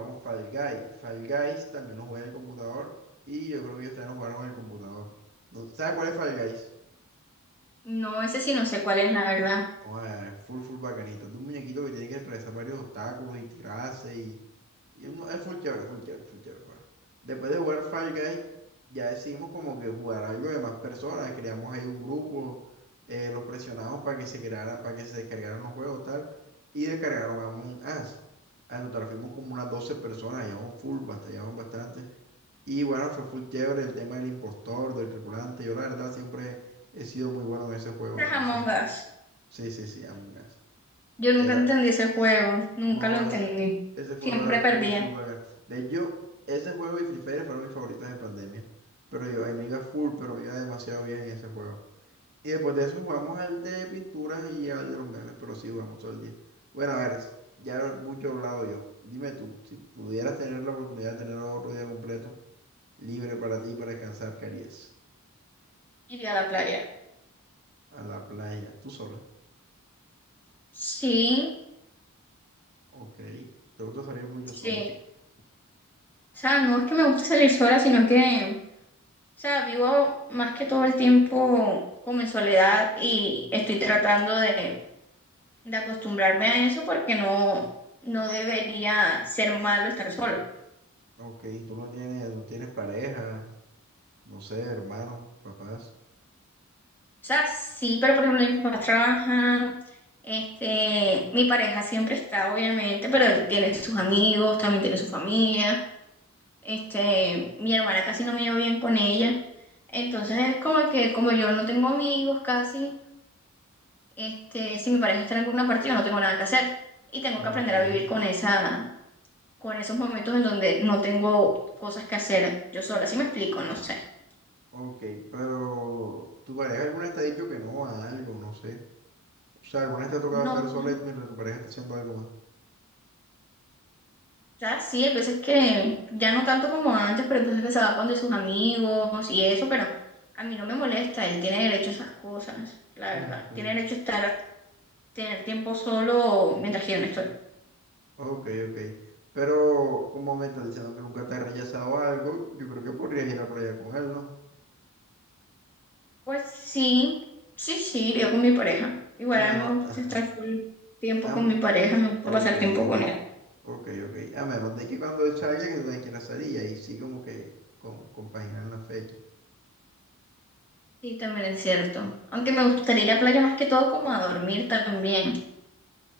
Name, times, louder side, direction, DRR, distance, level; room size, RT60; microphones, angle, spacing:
voice 1, 0.0-2.9 3.3-5.1 5.5-6.7 9.8-14.4 15.0-16.8 17.2-18.4 18.9-22.6 23.1-26.2 26.7-28.1 28.7-32.1 32.7-36.6 36.9-38.6 39.5-40.5 41.4-41.6 42.9-43.4 44.0-45.4 45.7-46.1 46.5-48.6 49.1-51.8 52.4-56.3 56.7-57.3 57.6-62.3 63.0-64.9 67.9-69.2 72.9-73.5 73.8-74.8 91.2-93.5 94.2-95.9 117.4-118.1 124.7-128.8 129.6-132.3 143.1-143.7 148.2-148.9 149.3-154.3 159.3-160.0 161.2-161.5 162.2-162.9 163.6-167.5 167.8-169.0, right 2 dB, 50° right, 0 dB, 1.5 m, -33 dB
voice 2, 7.8-9.6 38.2-39.0 41.2-43.7 44.2-45.0 66.1-66.8 70.8-71.5 74.6-74.9 76.4-78.6 79.4-81.8 82.1-84.8 85.6-87.6 88.0-90.4 97.2-99.7 100.3-105.8 106.6-109.4 109.9-112.9 114.2-116.7 117.1-118.8 119.6-121.5 121.8-124.0 130.3-130.9 134.6-139.9 140.4-144.3 145.1-147.3 156.3-157.2 157.6-160.6 161.0-163.2 171.0-175.4, equal, 10° left, -1 dB, 1.6 m, -24 dB
10.0 x 4.9 x 5.1 m, 0.84 s
head